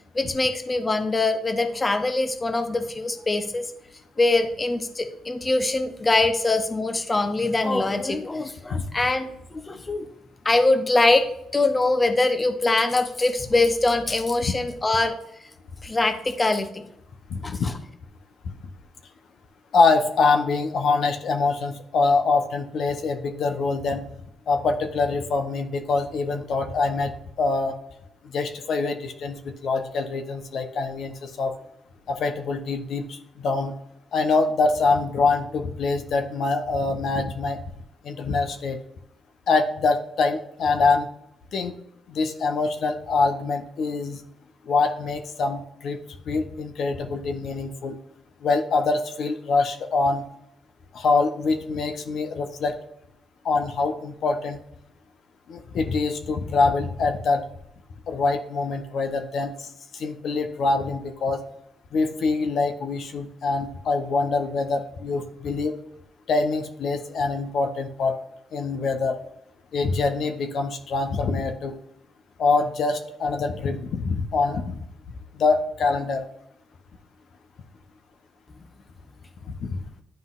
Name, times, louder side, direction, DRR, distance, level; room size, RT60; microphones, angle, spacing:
voice 1, 0.1-3.6 4.2-10.0 10.4-11.2 11.5-15.1 15.8-16.8 17.4-17.7, left 2 dB, 25° left, 7 dB, 0.8 m, -23 dB
voice 2, 17.3-17.7 19.7-24.0 24.5-27.1 27.4-27.8 28.3-31.5 32.1-33.7 34.1-37.6 38.0-38.8 39.5-41.1 41.5-41.7 42.1-44.2 44.7-46.0 46.3-48.0 48.4-50.2 50.9-52.7 53.4-54.6 55.5-57.4 58.1-59.5 60.0-61.4 61.9-65.8 66.3-68.2 68.5-69.2 69.7-71.7 72.4-74.8 75.4-76.2, left 3 dB, 65° left, 5 dB, 0.8 m, -24 dB
11.5 x 3.9 x 2.5 m, 0.78 s
cardioid pair, 90°, 0 cm